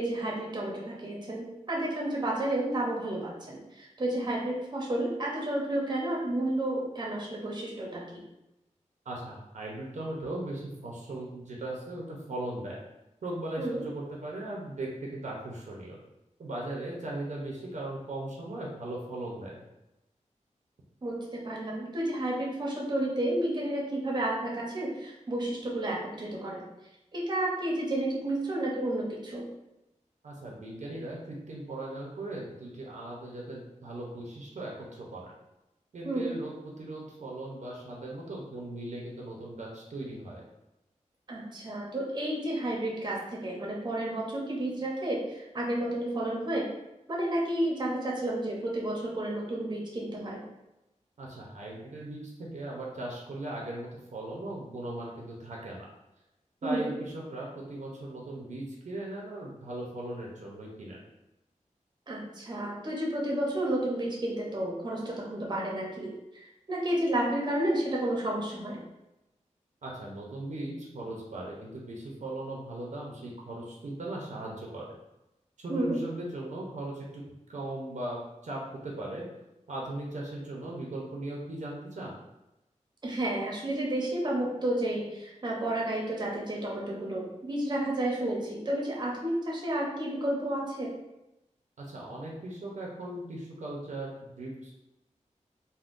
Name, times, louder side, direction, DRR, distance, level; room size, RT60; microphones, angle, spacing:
voice 1, 0.0-8.2 13.6-13.8 21.0-21.1 21.4-26.6 27.1-29.4 36.0-36.3 41.3-46.7 47.1-50.4 56.6-56.9 62.1-66.4 66.7-68.9 75.7-76.0 83.0-90.9, right 1 dB, 35° right, -3 dB, 0.7 m, -31 dB
voice 2, 9.0-12.8 13.2-16.0 16.4-19.6 30.2-35.3 35.9-40.4 51.2-52.2 52.5-55.9 56.6-61.0 69.8-74.8 75.6-77.2 77.5-79.3 79.7-82.1 91.8-94.7, right 1 dB, 70° right, -3 dB, 0.6 m, -38 dB
3.6 x 2.1 x 2.5 m, 0.93 s
wide cardioid pair, 100°, 13 cm